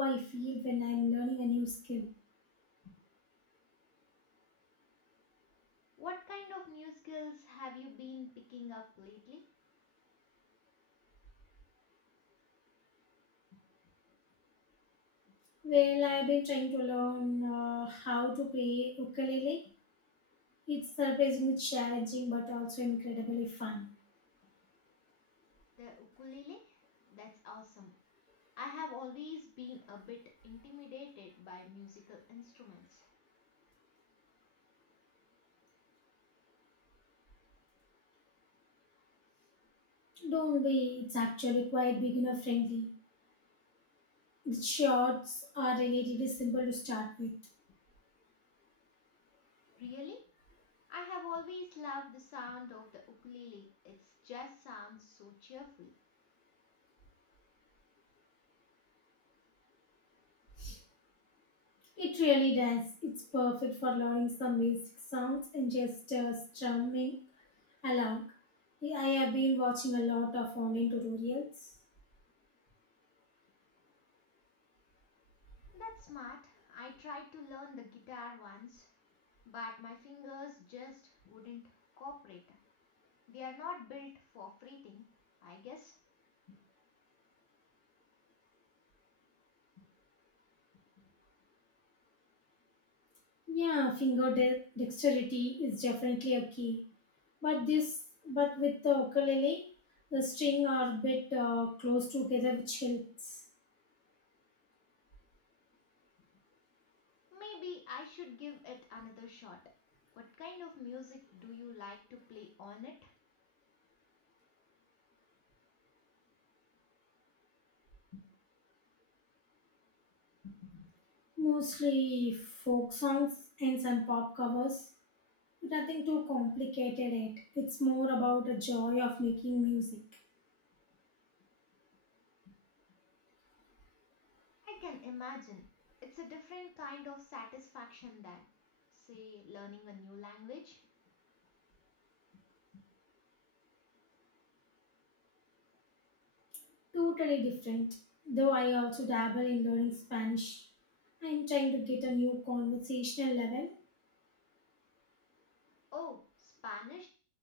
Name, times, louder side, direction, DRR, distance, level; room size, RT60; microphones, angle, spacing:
voice 1, 0.0-2.1 15.6-19.6 20.7-23.9 40.2-42.9 44.4-47.3 60.6-60.8 62.0-64.8 65.1-67.1 67.8-68.2 68.8-71.4 93.5-96.8 97.4-97.9 98.2-99.6 100.1-103.3 120.4-120.8 121.4-123.3 123.6-124.8 125.6-127.3 127.5-129.9 146.9-147.9 148.2-150.6 151.2-153.7, left 3 dB, 30° left, -4 dB, 1.4 m, -32 dB
voice 2, 6.0-9.4 25.8-26.8 27.1-27.9 28.6-30.2 30.4-33.1 49.8-50.2 50.9-55.9 75.7-78.9 79.5-81.6 82.0-82.6 83.3-85.0 85.4-86.0 107.3-109.6 110.2-113.1 134.6-135.6 136.0-138.4 138.9-140.8 155.9-157.1, left 5 dB, 80° left, 1 dB, 1.3 m, -47 dB
3.3 x 3.1 x 2.2 m, 0.38 s
omnidirectional pair, 2.0 m